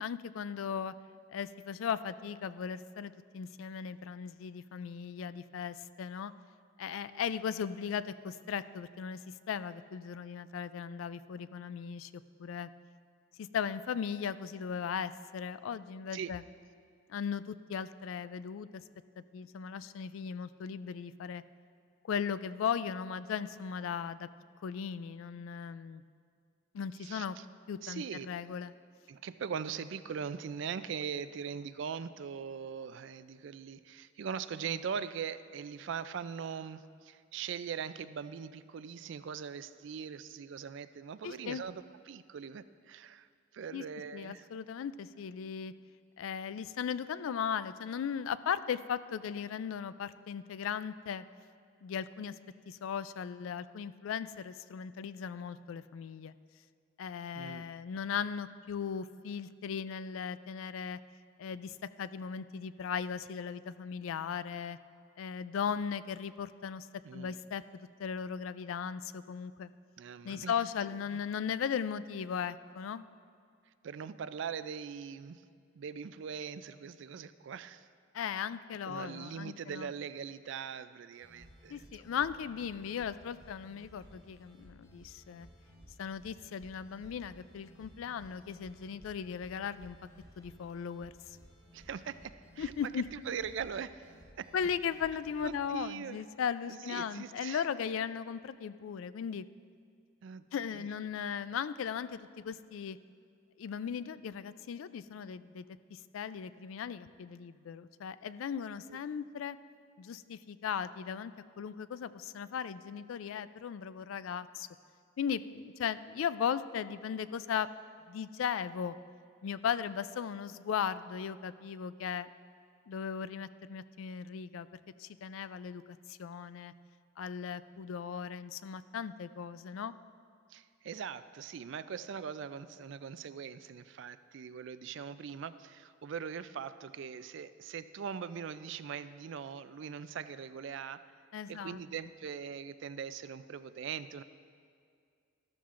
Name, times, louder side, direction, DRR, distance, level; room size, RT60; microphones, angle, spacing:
voice 1, 0.0-0.9 1.3-6.3 6.8-9.2 9.5-12.1 12.4-12.7 13.4-16.4 17.1-18.8 19.3-21.4 22.1-24.3 24.6-26.0 26.7-27.4 27.7-28.7 41.2-41.6 43.7-43.8 44.1-45.7 46.2-51.2 51.8-52.3 52.7-56.3 57.0-61.0 61.4-64.8 65.2-66.9 67.1-67.6 68.0-69.7 70.2-73.1 78.1-79.9 81.7-85.5 86.0-90.0 90.4-91.1 92.6-93.1 94.5-99.5 100.5-103.0 103.6-105.6 105.9-109.6 110.0-114.7 115.2-117.7 118.1-119.0 119.4-122.3 122.9-124.7 125.0-126.7 127.2-130.0 141.3-141.8, left 7 dB, 80° left, 15 dB, 0.3 m, -37 dB
voice 2, 27.0-27.5 27.8-28.3 29.1-43.3 43.5-44.5 57.4-57.7 67.0-67.4 70.0-70.6 70.9-71.2 73.8-75.4 75.8-77.9 78.9-81.9 91.7-94.5 95.4-96.2 96.7-97.6 100.2-100.5 100.7-100.9 108.9-109.0 130.5-141.0 141.5-144.2, right 7 dB, 65° right, 14 dB, 0.3 m, -41 dB
sound 1, 81.1-95.7, equal, 20° left, 2.0 m, -57 dB
13.5 x 12.5 x 2.5 m, 2.2 s
head